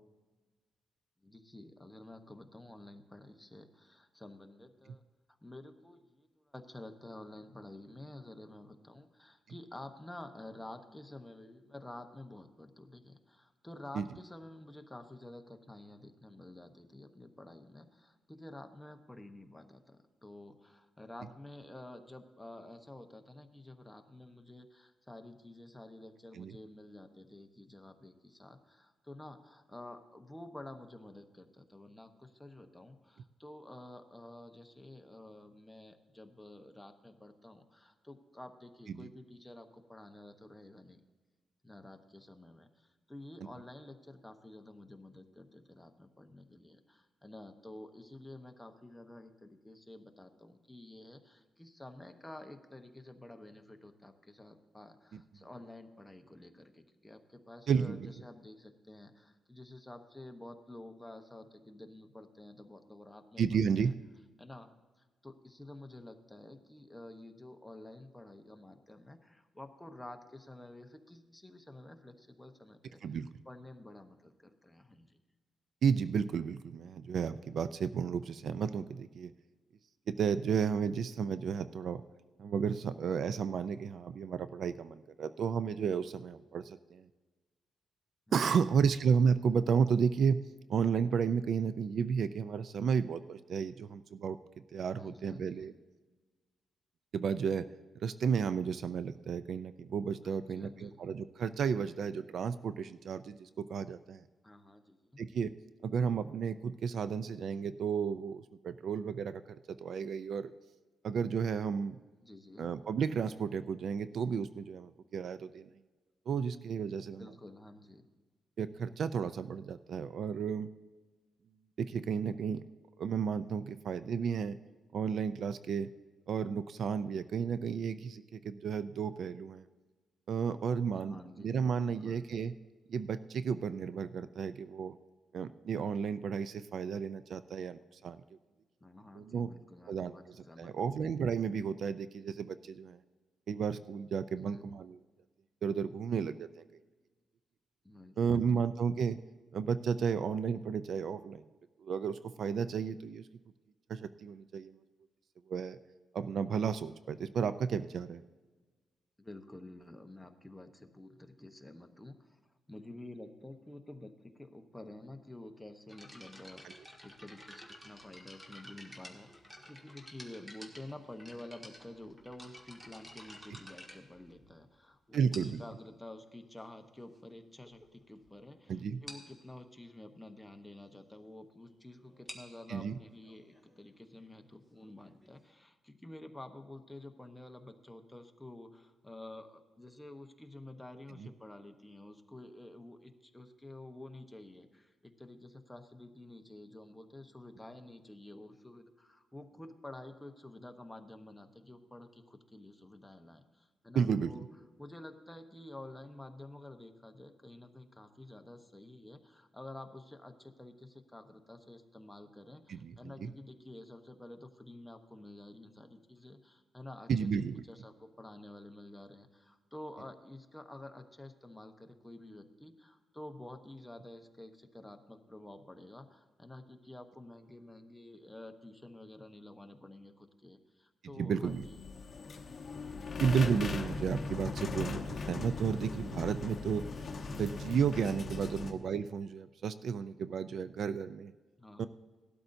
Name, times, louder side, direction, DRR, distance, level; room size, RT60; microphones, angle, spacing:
voice 1, 1.2-5.0 5.4-41.0 41.6-63.9 64.4-64.7 65.0-73.0 73.4-75.2 88.3-88.7 95.0-95.7 100.2-101.0 104.4-105.3 112.2-112.7 117.2-118.1 130.9-132.3 138.8-140.9 144.3-144.7 147.8-148.6 159.2-162.4 162.7-204.4 204.8-217.3 217.7-231.9 238.5-238.8 241.6-241.9, left 1 dB, 5° left, 5 dB, 0.9 m, -50 dB
voice 2, 57.7-58.1 63.4-63.9 73.0-73.3 75.8-79.3 80.1-82.0 82.4-87.1 88.3-90.4 90.7-94.4 94.7-95.7 97.1-97.7 98.0-104.2 105.2-105.5 105.8-109.4 109.7-110.5 111.0-112.0 112.6-115.7 116.3-117.3 118.6-120.7 121.8-122.6 123.0-124.6 124.9-125.9 126.3-129.7 130.3-132.5 132.9-134.9 135.3-138.2 139.1-139.5 139.9-140.1 140.6-143.0 143.5-145.0 145.6-146.6 148.2-149.2 149.5-151.4 151.8-153.3 153.9-154.8 155.5-155.8 156.1-158.2 175.1-175.6 178.7-179.0 182.7-182.9 191.2-191.3 204.0-204.4 212.7-213.3 217.1-217.6 231.2-231.6 233.2-236.8 237.3-241.3 241.8-241.9, right 6 dB, 60° right, 13 dB, 0.4 m, -33 dB
sound 1, 165.9-174.7 175.3-175.8 176.6-176.7 177.3-177.4 177.7-177.9 178.2-178.3 178.6-178.7 179.1-179.4 182.0-185.5, equal, 10° right, 1.6 m, -52 dB
sound 2, 231.5-238.7, left 4 dB, 40° left, 1.1 m, -39 dB
18.5 x 12.5 x 2.6 m, 1.3 s
cardioid pair, 145°, 0 cm